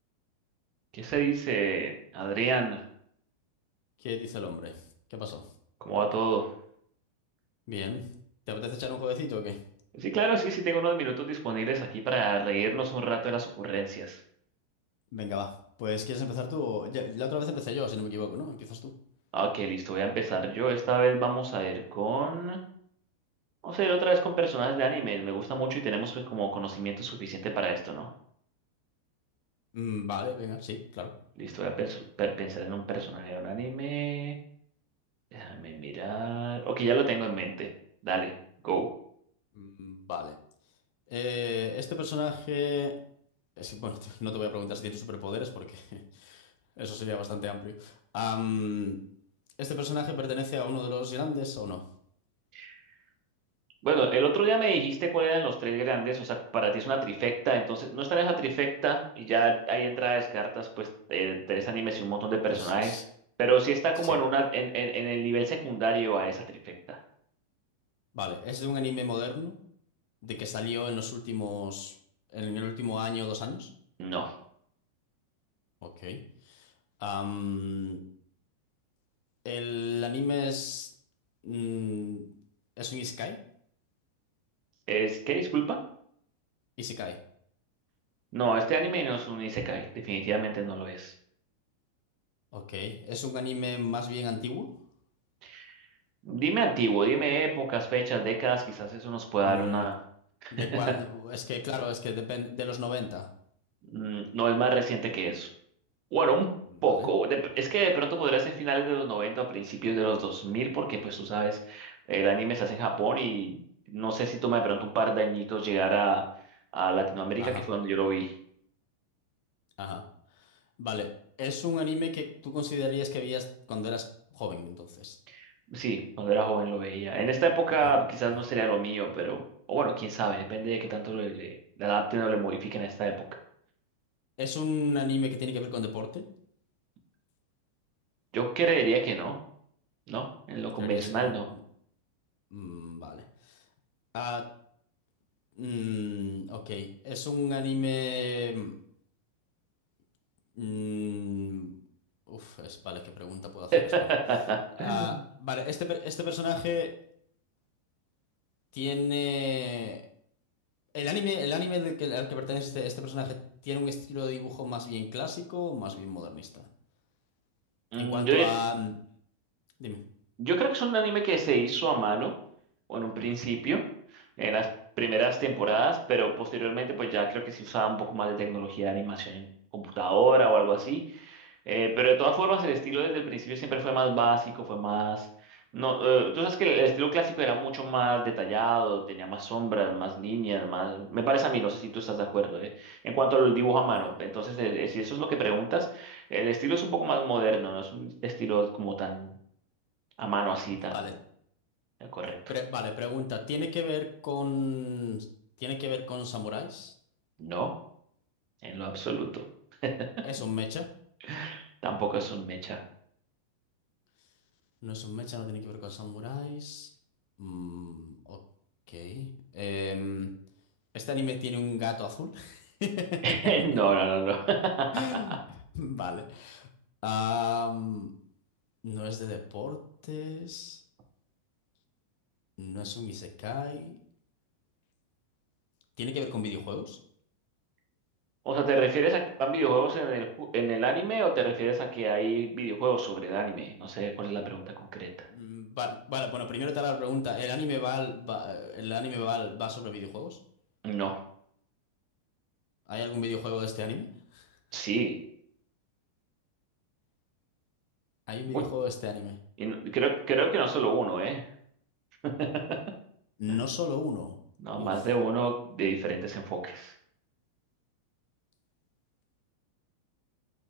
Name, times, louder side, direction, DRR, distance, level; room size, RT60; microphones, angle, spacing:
voice 1, 0.9-2.8 5.8-6.5 10.0-14.2 19.3-22.6 23.6-28.1 31.4-34.4 35.3-37.7 38.0-38.3 38.6-38.9 52.5-52.7 53.8-63.0 63.4-67.0 74.0-74.3 84.9-85.8 88.3-91.1 95.4-95.7 96.2-100.0 100.4-100.6 103.9-105.5 106.1-106.5 106.8-113.6 113.9-116.2 116.7-118.3 125.3-129.4 129.7-133.1 138.3-139.4 140.1-141.4 153.7-155.2 167.9-168.5 170.4-172.3 172.9-173.8 174.1-174.7 175.0-179.5 179.7-199.3 200.2-201.0 202.1-202.4 207.4-207.7 208.6-209.5 209.8-209.9 211.3-212.8 223.2-224.9 238.5-245.1 250.8-251.2 254.7-255.2 258.5-258.6 259.6-261.4 262.2-262.3 264.6-266.9, right 5 dB, 40° right, 4 dB, 0.8 m, -28 dB
voice 2, 4.0-4.8 5.1-5.4 7.7-8.0 8.5-9.6 15.1-15.5 15.8-18.9 29.7-31.1 39.6-40.4 41.1-42.9 43.6-46.5 46.8-49.0 49.6-51.8 62.5-63.0 64.0-64.2 68.1-69.6 70.2-71.9 72.3-73.7 75.8-76.2 76.5-76.7 77.0-78.0 79.4-80.9 81.4-82.3 82.8-83.4 86.8-87.2 92.5-94.7 99.4-99.9 100.5-103.3 106.9-107.1 117.4-117.6 119.8-120.0 120.8-121.1 121.4-124.1 124.3-125.2 127.8-127.9 134.4-136.2 140.7-141.6 142.5-143.6 144.1-144.4 145.6-148.7 150.6-151.7 152.3-153.7 154.8-156.9 158.7-160.0 160.9-163.4 163.6-166.7 168.0-169.0 169.8-170.0 193.9-194.0 200.8-201.1 202.5-205.3 205.6-206.9 210.2-210.9 214.8-216.9 217.4-218.4 218.9-219.3 219.5-220.3 220.9-223.2 224.9-226.7 227.0-228.1 228.8-230.8 232.6-234.0 236.0-237.0 245.3-250.4 252.9-254.1 254.3-254.5 258.3-259.4 263.4-264.3 264.7-265.1, left 6 dB, 50° left, 6 dB, 0.5 m, -33 dB
4.4 x 4.0 x 2.2 m, 0.64 s
figure-of-eight pair, 90°, 0 cm